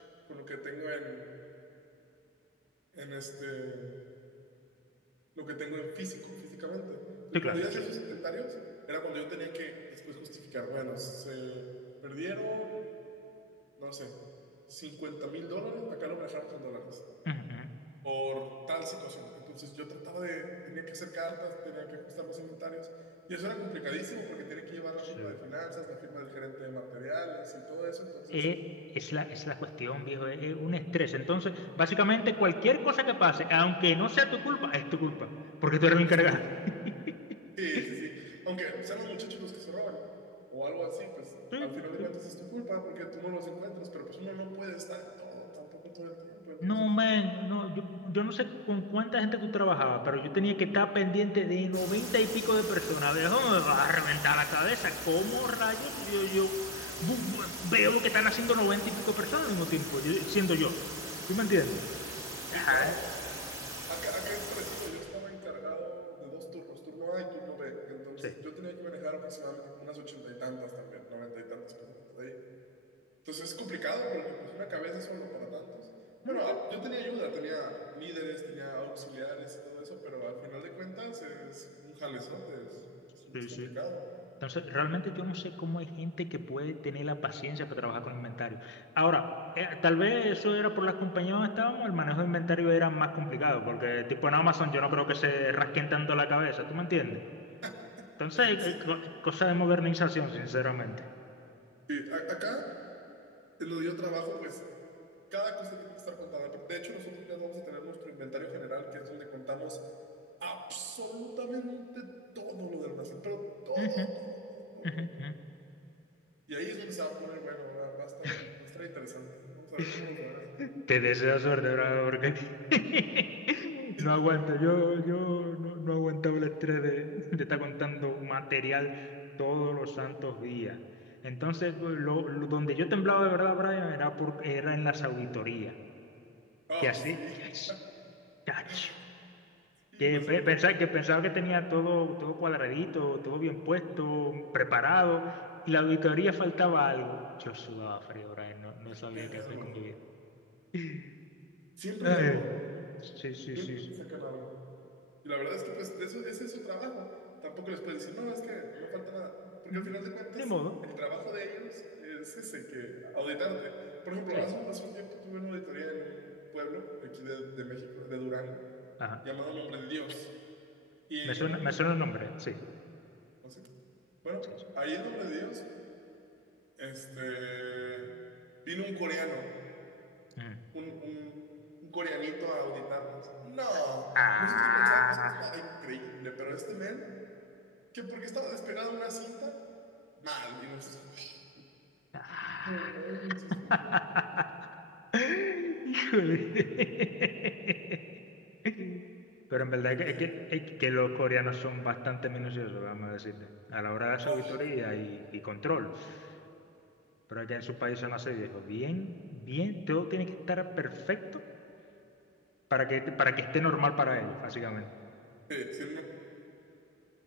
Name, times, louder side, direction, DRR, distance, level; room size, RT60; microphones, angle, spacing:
voice 1, 0.3-1.3 2.9-3.9 5.4-7.0 7.3-8.5 8.9-11.7 12.0-13.0 13.8-14.1 14.7-17.0 18.0-22.9 23.3-28.4 36.1-36.4 37.6-40.0 40.5-41.3 41.6-46.9 62.5-63.0 63.9-72.3 73.2-75.9 76.3-82.8 83.1-84.0 97.6-97.7 98.0-98.1 98.4-98.7 101.9-102.7 103.6-104.6 105.3-109.8 110.4-112.1 112.4-115.3 116.5-120.5 124.0-124.1 136.7-137.4 137.7-137.8 138.7-139.0 139.9-140.7 148.9-149.7 151.8-152.4 152.7-153.0 153.5-154.5 155.2-157.1 157.4-159.3 159.6-160.5 160.8-163.7 164.1-168.6 169.2-170.3 171.1-171.9 173.4-173.7 174.2-174.5 174.7-175.6 176.8-178.2 178.6-179.5 180.7-181.4 181.8-184.1 184.4-187.0 187.9-189.6 190.2-191.6 192.6-194.0 200.1-200.2 204.2-204.6 215.5-216.0, right 1 dB, 75° right, 3 dB, 2.7 m, -39 dB
voice 2, 17.3-17.7 25.2-25.3 28.3-28.6 28.9-35.3 35.6-36.4 36.7-37.2 37.7-37.8 41.5-41.7 42.0-42.1 46.6-60.8 61.3-61.8 62.5-62.9 68.2-68.3 76.2-76.6 83.3-83.7 84.4-97.2 98.2-100.9 113.8-114.1 114.8-115.3 118.2-118.4 119.8-120.0 120.6-128.9 129.4-130.8 131.2-135.7 136.8-137.7 138.5-138.9 140.0-145.3 145.7-149.9 150.7-151.2 152.0-152.4 153.2-153.8 159.7-159.9 160.4-160.7 164.3-164.4 169.0-169.2 171.2-172.6 180.4-180.6 184.2-185.3 192.1-192.9 193.7-194.5 195.1-198.0 198.6-199.0 199.5-203.4 203.7-206.1 207.3-211.2 212.7-214.9, left 3 dB, 70° left, 10 dB, 1.2 m, -30 dB
sound 1, 51.7-64.9, right 1 dB, 20° right, 3.8 m, -40 dB
25.0 x 23.0 x 9.8 m, 2.8 s
head